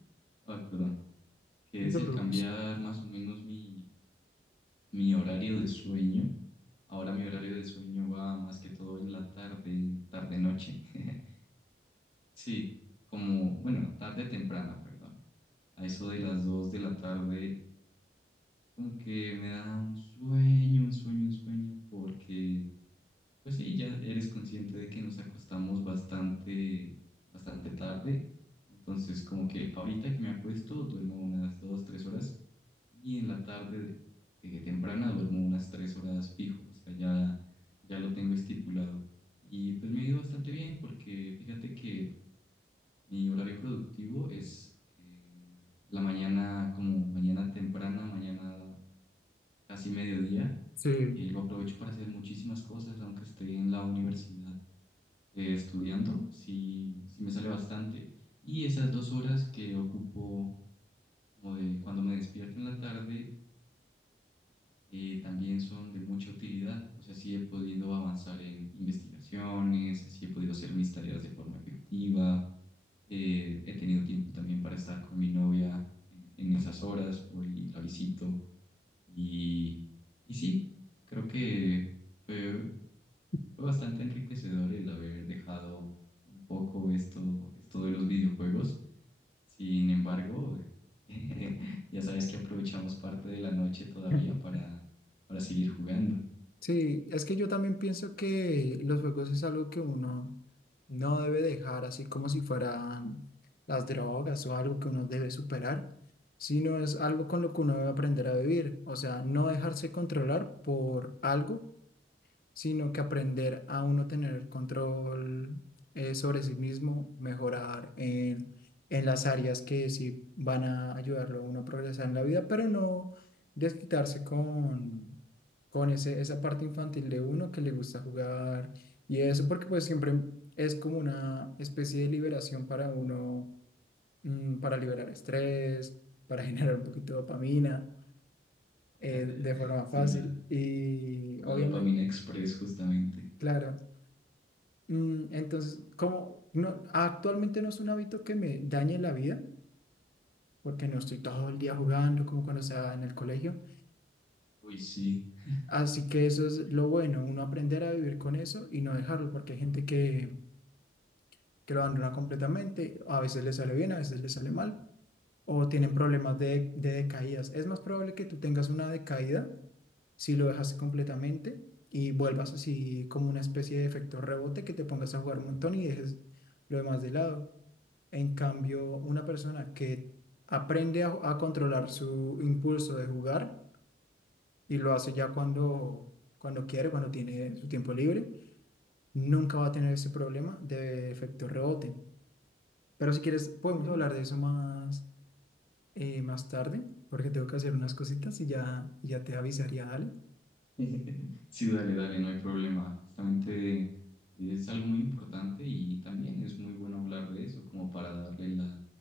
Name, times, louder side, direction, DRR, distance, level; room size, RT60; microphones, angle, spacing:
voice 1, 0.4-0.9 1.7-3.8 4.9-6.3 6.9-11.1 12.4-12.7 13.1-15.1 15.8-17.5 18.8-22.6 23.4-26.9 27.3-28.2 28.7-32.3 32.9-33.9 34.4-37.3 37.8-39.0 39.4-42.1 43.1-44.7 45.0-45.6 45.9-48.7 49.7-50.5 51.2-54.5 55.3-58.0 58.4-60.5 61.4-63.3 64.9-72.4 73.1-75.8 76.1-78.4 79.1-79.7 80.3-80.6 81.1-81.9 82.3-82.7 83.6-85.9 86.3-88.7 89.6-90.6 91.1-94.8 95.3-96.2 139.0-139.6 140.0-140.2 141.4-143.2 154.6-155.6 193.7-194.0 200.8-202.9 203.2-203.9 204.3-208.8, left 2 dB, 30° left, -3 dB, 3.0 m, -35 dB
voice 2, 1.8-2.4 50.8-51.2 94.1-94.6 96.6-100.4 100.9-103.2 103.7-105.9 106.4-111.6 112.6-115.6 115.9-118.5 118.9-123.1 123.6-125.2 125.7-128.7 129.1-130.3 130.6-133.5 134.2-135.9 136.3-137.9 139.0-141.9 143.4-143.8 144.9-149.4 150.6-153.6 155.7-160.4 161.7-164.8 165.5-169.5 170.2-171.6 171.9-176.2 176.7-177.5 178.1-180.0 180.5-183.5 184.7-186.1 186.4-188.3 189.1-192.0 193.0-195.0 196.0-196.8 197.1-200.1, left 2 dB, 50° left, 9 dB, 1.3 m, -32 dB
11.0 x 8.8 x 8.7 m, 0.66 s
head